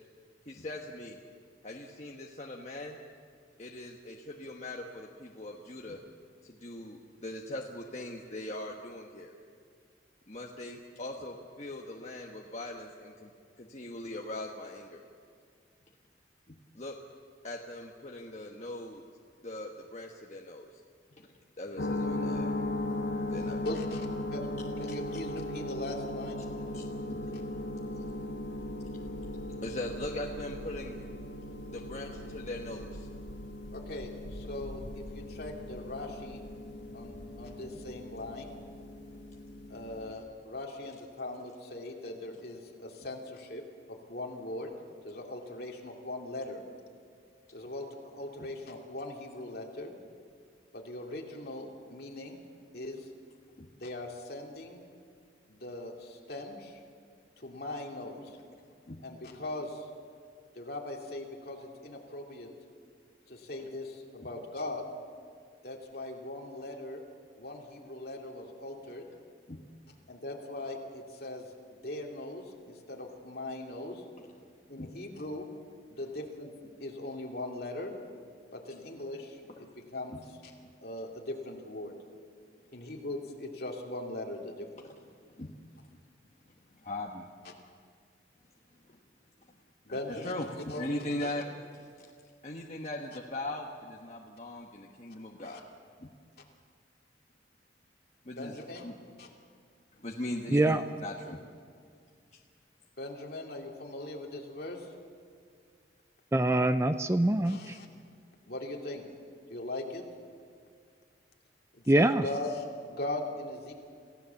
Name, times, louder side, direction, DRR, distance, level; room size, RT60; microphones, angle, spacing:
voice 1, 0.5-1.2 1.6-3.0 3.6-6.0 6.4-9.3 10.3-13.3 13.6-15.0 16.5-16.9 17.4-19.0 19.4-20.8 21.6-22.6 23.3-23.8 26.7-27.3 27.9-28.0 29.6-31.0 31.7-33.1 53.6-53.7 58.9-59.0 69.5-69.6 74.8-74.9 80.1-80.2 80.6-80.7 84.8-84.9 85.3-85.5 86.7-87.3 88.8-89.0 89.9-91.4 91.8-92.1 92.4-95.6 96.0-96.1 98.2-98.6 98.8-98.9 100.0-101.4, left 1 dB, 40° left, 0 dB, 1.2 m, -40 dB
sound 1, 21.8-40.1, left 1 dB, 85° left, 2.0 m, -38 dB
voice 2, 23.6-24.4 24.8-26.4 27.3-27.4 33.7-36.4 36.9-38.5 39.7-43.6 43.9-44.7 45.0-46.6 47.5-49.9 50.7-52.4 52.7-53.1 53.8-54.8 55.5-56.8 57.4-58.4 59.0-59.9 60.5-62.5 63.3-64.8 65.6-67.0 67.4-69.1 70.1-74.0 74.7-75.5 75.9-76.5 76.8-77.9 78.5-80.5 80.8-81.9 82.7-84.7 89.8-91.3 95.4-95.6 98.4-98.9 99.2-99.3 103.0-104.9 107.4-107.9 108.4-109.0 109.5-110.0 111.7-113.7, left 1 dB, 55° left, 0 dB, 2.8 m, -40 dB
voice 3, 100.5-100.8 106.3-107.8 111.9-112.3, right 1 dB, 15° right, 10 dB, 0.4 m, -24 dB
28.0 x 16.0 x 7.1 m, 2.1 s
head